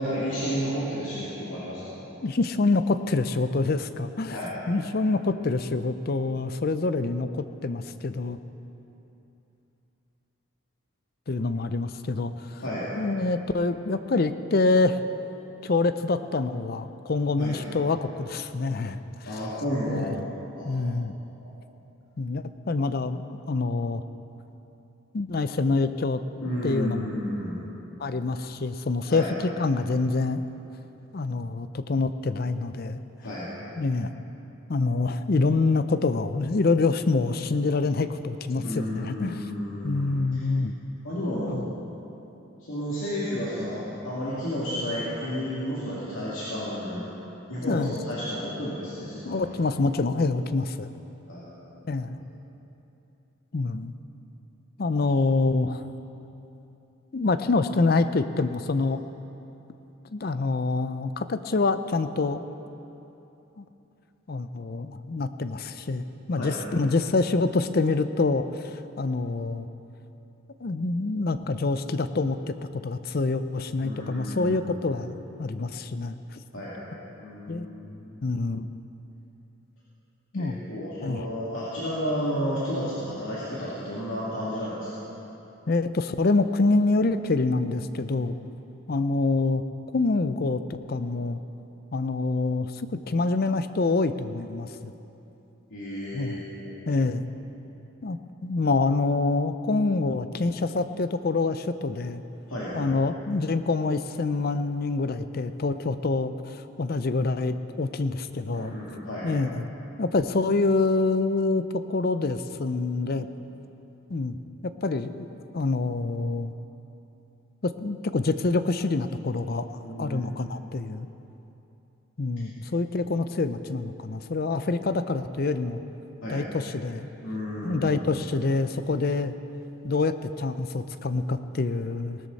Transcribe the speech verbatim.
なんか印象に残ってる仕事とかありますか？印象に残ってる仕事ですか。はい。印象に残ってる仕事はそれぞれに残ってますけど、というのもありますけど、はい。えっと、やっぱり一定強烈だったのは、コンゴ民主はい。共和国ですね。ああ、今後。あうん、やっぱりまだ、あの、内戦の影響っーうーていうのもん。ありますし、その政府機はい。関が全然、あの、整ってないので、はい。ねえ、あの、いろんなことが、いろいろもう信じられないこと起きまうーすよね。うん。ん。まあでも、あ、その政府がその、あまり機能しない国の人たちに大使館のように、日本はその大え使館を置くんですね、そのえ、起きます。もちろん、ええ、起きます。はい。ええ、うん。あの、まあ、機能してないと言っても、その、あの、形はちゃんと、あの、なってますし、まあ、実、ではい。も実際仕事してみると、あの、なんか常識だと思ってたことが通用しなうーいとか、まあ、そういうことはん。ありますしね。はい。うーえ、ん。うん。うん。結構、その、あえの、あちらのあの、人たちと働き方ってどんな感じなんですか？えーと、それも国によりけりなんですけど、あの、コンゴとかも、あの、すごい生真面目な人多いと思います。ええええ、あまあ、あの、コンゴはキンシャサっていうところが首都で、はい。あの、人口もせんまん人ぐらいいて、東京と同じぐらい大きいんですけど、うーん、はい。ええ、やっぱりそういうところですんで、うん、やっぱり、あの、結構実力主義なところがあるのかなっていう、うん、そういう傾向の強い街なのかな。それはアフリカだからというよりも大はい。都市で、うー大都ん。市でそこでどうやってチャンスをつかむかっていう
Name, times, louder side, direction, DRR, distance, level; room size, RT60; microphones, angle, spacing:
voice 1, 0.0-1.8 4.3-4.5 12.6-12.9 17.4-17.6 19.2-20.1 20.5-21.0 26.4-27.7 29.1-29.3 33.2-33.5 38.6-40.4 41.0-41.5 42.6-47.0 47.5-49.6 51.3-52.1 66.4-66.6 73.8-74.8 76.5-76.7 77.2-78.2 80.3-84.9 95.7-96.9 102.5-102.7 108.5-109.3 119.8-120.3 126.2-126.4 127.2-128.2, equal, 80° left, -9 dB, 2.6 m, -32 dB
voice 2, 2.2-4.4 4.7-8.4 11.3-12.6 13.0-15.0 15.6-19.4 19.9-20.1 20.6-21.1 22.2-24.0 25.1-26.2 26.6-27.1 28.0-30.4 31.1-33.0 33.8-34.1 34.7-39.5 39.8-40.7 41.4-41.6 47.7-48.0 49.2-50.9 51.9-52.2 53.5-53.9 54.8-55.8 57.1-59.0 60.1-62.4 63.6-63.7 64.3-69.7 70.6-76.4 77.5-77.7 78.2-78.7 80.3-80.6 81.0-81.2 85.7-88.3 88.9-89.6 89.9-91.4 91.9-94.9 96.1-96.4 96.9-97.3 98.0-102.2 102.7-108.8 109.2-109.7 110.0-113.3 114.1-114.4 114.6-115.3 115.5-116.5 117.6-119.7 120.0-121.1 122.2-125.8 126.3-127.1 127.6-129.3 129.8-132.2, left 3 dB, 50° left, 11 dB, 0.5 m, -26 dB
19.0 x 13.0 x 4.1 m, 3.0 s
head